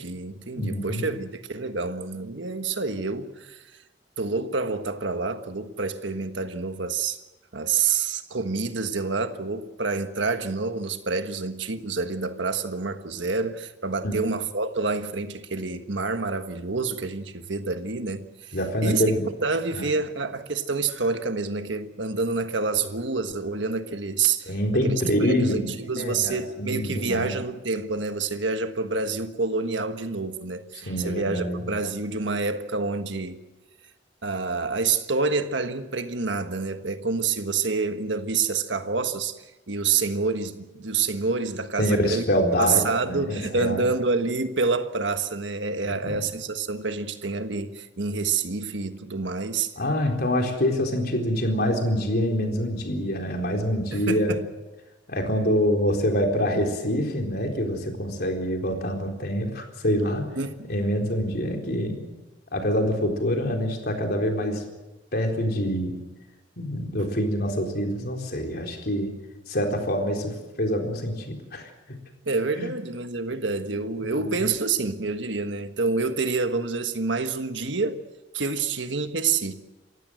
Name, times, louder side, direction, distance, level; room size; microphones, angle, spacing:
voice 1, 0.0-3.6 4.2-7.2 7.5-18.6 18.8-19.0 19.4-24.5 24.8-33.4 34.2-42.2 42.6-49.7 53.9-54.5 60.4-60.7 72.2-78.0 78.3-79.5, right 4 dB, 80° right, 1.5 m, -27 dB
voice 2, 0.5-1.1 14.0-14.1 18.5-19.2 19.7-19.9 24.5-25.7 26.0-27.3 30.9-31.6 41.8-43.8 45.8-46.2 49.8-54.4 55.1-60.3 60.7-62.0 62.5-64.6 65.1-66.0 66.6-69.1 69.5-71.7 72.6-72.7 74.1-74.2, equal, 55° left, 4.1 m, -26 dB
28.0 x 15.5 x 7.8 m
head